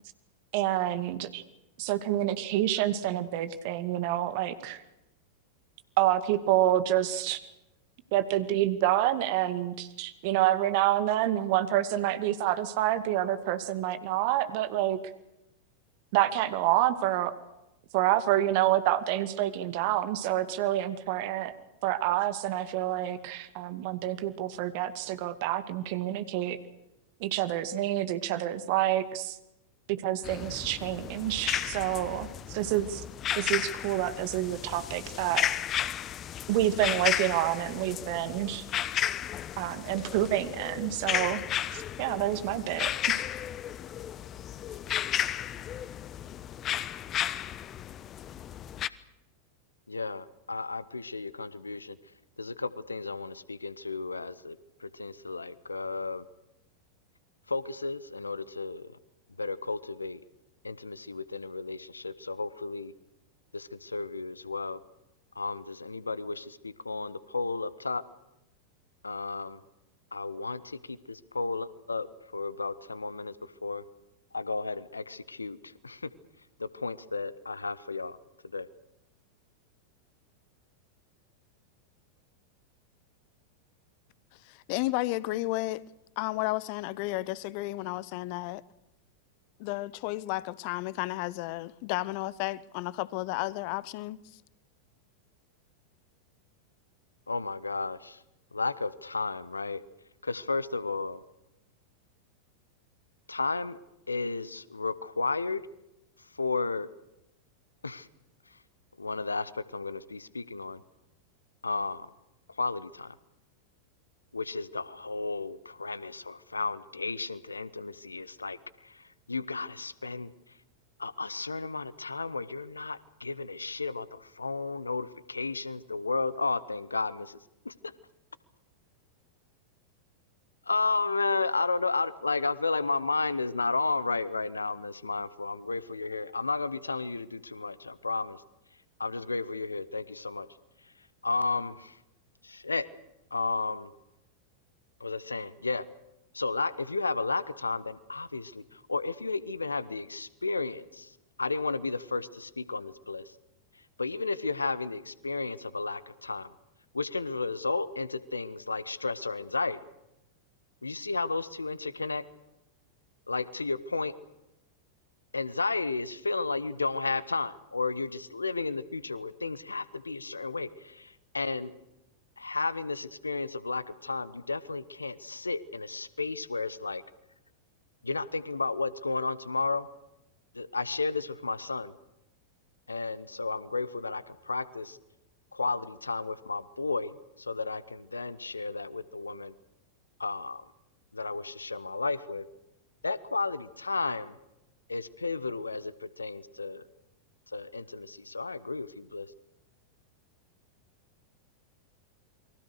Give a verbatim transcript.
And so communication's been a big thing, you know, like a lot of people just get the deed done and you know every now and then one person might be satisfied, the other person might not, but like that can't go on for forever, you know, without things breaking down. So it's really important for us. And I feel like um, one thing people forget is to go back and communicate each other's needs, each other's likes, because things change. So this is this is cool that this is a topic that we've been working on and we've been um, improving in. So yeah, there's my bit. Yeah, I, I appreciate your contribution. There's a couple of things I want to speak into as it pertains to like uh, focuses in order to better cultivate intimacy within a relationship. So hopefully this could serve you as well. Um, does anybody wish to speak on the poll up top? Um, I want to keep this poll up for about ten more minutes before I go ahead and execute the points that I have for y'all today. Did anybody agree with um, what I was saying? Agree or disagree when I was saying that the choice lack of time, it kind of has a domino effect on a couple of the other options? Oh my gosh, lack of time, right? Because first of all, time is required for one of the aspects I'm going to be speaking on, um, quality time, which is the whole premise or foundation to intimacy. Is like, you gotta spend a, a certain amount of time where you're not giving a shit about the phone, notifications, the world. Oh, thank God, Missus Oh man, I don't know. I, like, I feel like my mind is not on right right now, Miss Mindful. I'm grateful you're here. I'm not gonna be telling you to do too much, I promise. I'm just grateful you're here. Thank you so much. Um, shit. Um, what was I saying? Yeah. So lack, if you have a lack of time, then obviously, or if you even have the experience, I didn't want to be the first to speak on this, Bliss, but even if you're having the experience of a lack of time, which can result into things like stress or anxiety. You see how those two interconnect? Like, to your point, anxiety is feeling like you don't have time, or you're just living in the future where things have to be a certain way. And having this experience of lack of time, you definitely can't sit in a space where it's like, you're not thinking about what's going on tomorrow. I share this with my son, and so I'm grateful that I can practice quality time with my boy so that I can then share that with the woman uh, that I wish to share my life with. That quality time is pivotal as it pertains to, to intimacy. So I agree with you, Bliss.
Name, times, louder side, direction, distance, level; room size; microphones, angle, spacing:
voice 1, 0.5-1.4 1.8-4.8 6.0-7.4 8.1-15.0 16.1-17.3 17.9-21.5 21.8-26.6 27.2-29.4 29.9-33.0 33.4-35.5 36.5-38.6 39.6-41.4 41.7-42.9, right 13 dB, 50° right, 2.4 m, -28 dB
sound 1, 30.2-48.9, left 11 dB, 30° left, 1.1 m, -33 dB
voice 2, 49.9-52.0 52.4-56.2 57.5-58.9 59.4-60.2 60.6-62.9 63.5-64.8 65.3-68.0 69.0-69.6 70.1-72.1 72.3-73.8 74.3-76.1 76.6-78.2 78.5-78.7 97.3-98.2 98.5-99.8 100.2-101.2 103.3-103.8 104.1-105.6 106.3-106.9 107.8-108.1 109.0-110.8 111.6-112.1 112.6-113.1 114.3-120.3 121.0-127.4 127.6-127.7 130.7-138.4 139.0-140.5 141.2-141.9 142.4-142.8 143.3-143.9 145.0-145.8 146.3-151.1 151.4-153.2 154.0-156.5 156.9-159.8 160.8-162.2 163.3-164.1 165.3-171.7 172.4-177.0 178.0-179.9 180.5-181.9 182.9-185.0 185.5-187.1 187.4-189.5 190.2-190.6 191.1-192.4 193.0-194.3 194.9-196.8 197.5-199.3, left 3 dB, 80° left, 1.1 m, -33 dB
voice 3, 84.5-85.8 86.2-88.6 89.6-94.2, left 19 dB, 45° left, 1.0 m, -32 dB
29.0 x 23.5 x 6.6 m
figure-of-eight pair, 90°, 0 cm